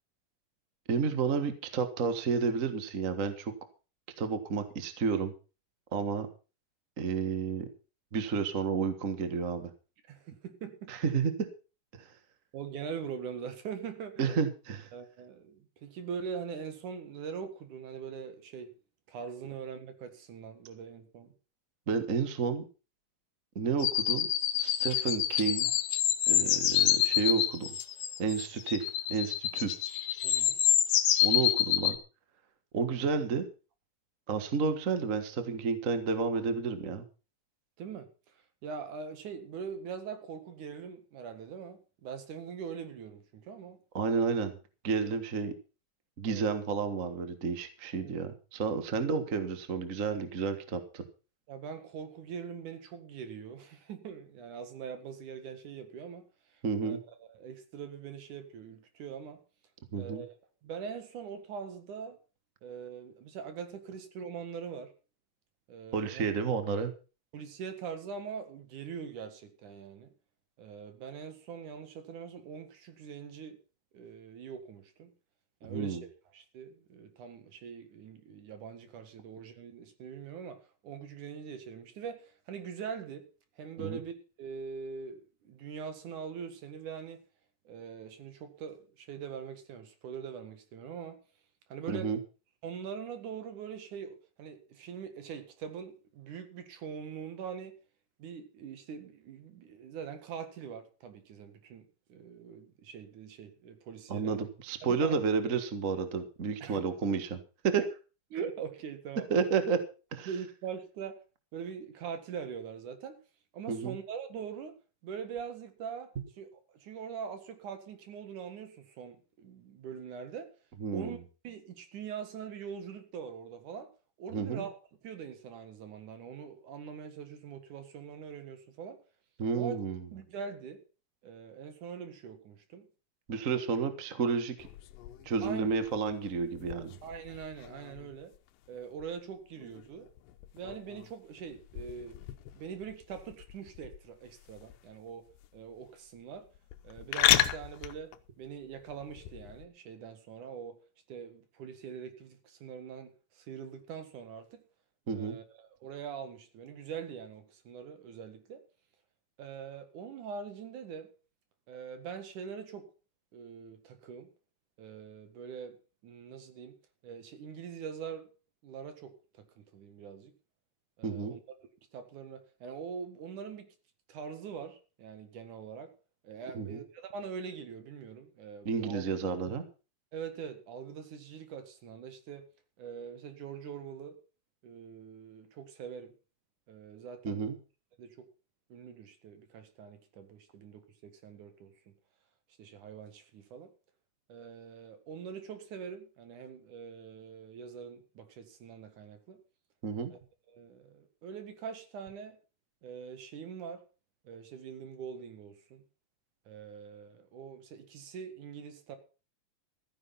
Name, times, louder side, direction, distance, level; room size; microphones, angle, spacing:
voice 1, 0.9-3.5 4.2-5.3 5.9-6.3 7.0-7.7 8.1-9.7 10.9-11.3 14.2-14.9 21.9-22.6 23.5-24.3 24.6-25.7 26.3-27.7 28.2-29.7 31.2-31.9 32.7-33.5 34.3-37.0 43.9-44.6 44.8-45.5 46.2-51.0 56.6-57.0 59.9-60.2 65.9-66.9 75.6-76.0 83.8-84.0 91.9-92.2 104.1-107.4 107.6-107.8 109.3-109.8 110.1-110.3 113.7-113.9 120.8-121.2 124.3-124.6 129.4-130.0 133.3-134.7 135.2-137.0 155.1-155.4 171.0-171.3 176.5-176.8 178.6-179.6 187.2-187.6 199.8-200.1, right 5 dB, 45° right, 1.0 m, -31 dB
voice 2, 10.1-10.9 12.5-14.2 14.9-18.7 19.1-21.3 26.4-26.6 30.2-30.6 37.8-43.8 46.3-46.5 47.9-48.2 51.5-57.0 57.3-59.4 59.9-60.3 60.6-62.2 62.6-64.9 65.7-66.3 67.3-70.1 70.6-73.6 73.9-75.1 75.6-76.0 76.3-83.3 83.6-87.2 87.6-91.2 91.7-92.1 92.6-97.8 98.2-104.4 104.8-105.2 106.6-106.8 108.3-109.3 110.3-111.2 111.5-113.2 113.5-114.8 115.0-120.5 120.9-121.2 121.4-123.9 124.2-124.8 125.0-129.0 129.6-129.8 130.1-130.8 131.2-132.9 135.4-135.7 137.0-138.3 138.7-140.1 140.5-142.3 142.5-145.3 145.5-146.5 146.8-150.8 151.1-154.6 155.1-158.6 159.4-161.1 161.7-162.9 163.3-164.3 164.8-165.8 166.0-166.7 167.0-168.3 168.6-169.1 169.6-170.3 171.0-171.4 171.9-173.7 174.1-175.9 176.2-179.0 180.1-182.5 182.8-184.2 184.6-186.1 186.7-187.4 188.0-188.2 188.7-191.7 192.6-193.7 194.3-199.4 200.1-200.2 200.5-202.4 202.8-203.8 204.2-205.8 206.5-209.0, right 7 dB, 70° right, 3.1 m, -43 dB
sound 1, 23.8-32.0, left 11 dB, 65° left, 2.0 m, -27 dB
sound 2, 134.6-149.7, left 13 dB, 90° left, 2.5 m, -36 dB
14.0 x 10.0 x 5.7 m
omnidirectional pair, 3.8 m